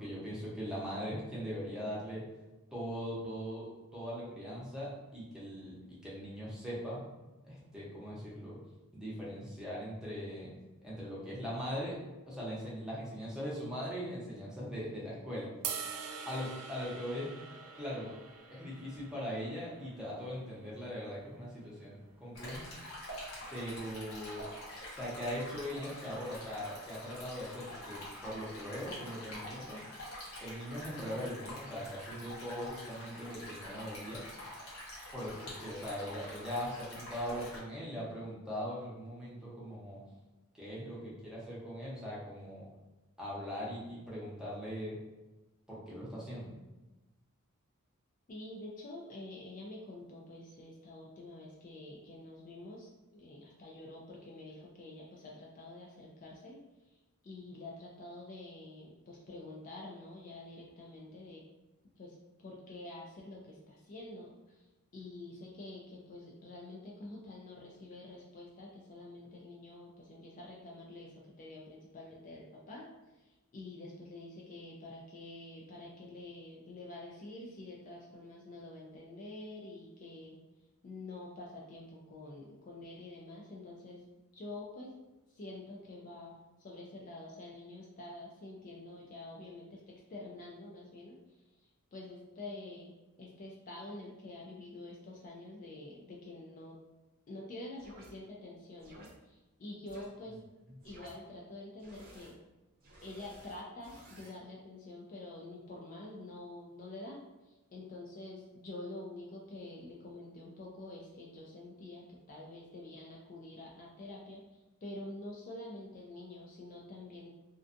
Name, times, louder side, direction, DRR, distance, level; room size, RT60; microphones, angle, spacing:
voice 1, 0.0-2.2 2.7-7.0 7.4-8.6 8.9-10.5 10.8-12.0 12.3-15.5 16.2-17.3 17.7-18.1 18.5-22.7 23.5-24.5 24.9-29.8 30.4-34.2 35.1-40.0 40.5-42.6 43.2-45.0 45.7-46.5, equal, 5° right, -7 dB, 0.7 m, -40 dB
sound 1, 15.6-21.9, right 6 dB, 90° right, 0.3 m, -45 dB
Stream, 22.3-37.6, left 1 dB, 85° left, 0.9 m, -46 dB
voice 2, 48.3-61.4 62.0-62.2 62.4-80.4 80.8-84.0 84.3-85.0 85.3-96.8 97.3-100.4 100.8-102.3 103.0-117.3, left 2 dB, 40° left, -3 dB, 0.3 m, -48 dB
sound 2, 97.8-98.1 98.8-99.1 99.8-100.0 100.8-101.1 101.8-102.3 102.8-104.3, right 1 dB, 40° right, 0.6 m, -55 dB
2.4 x 2.3 x 2.5 m, 1.1 s
head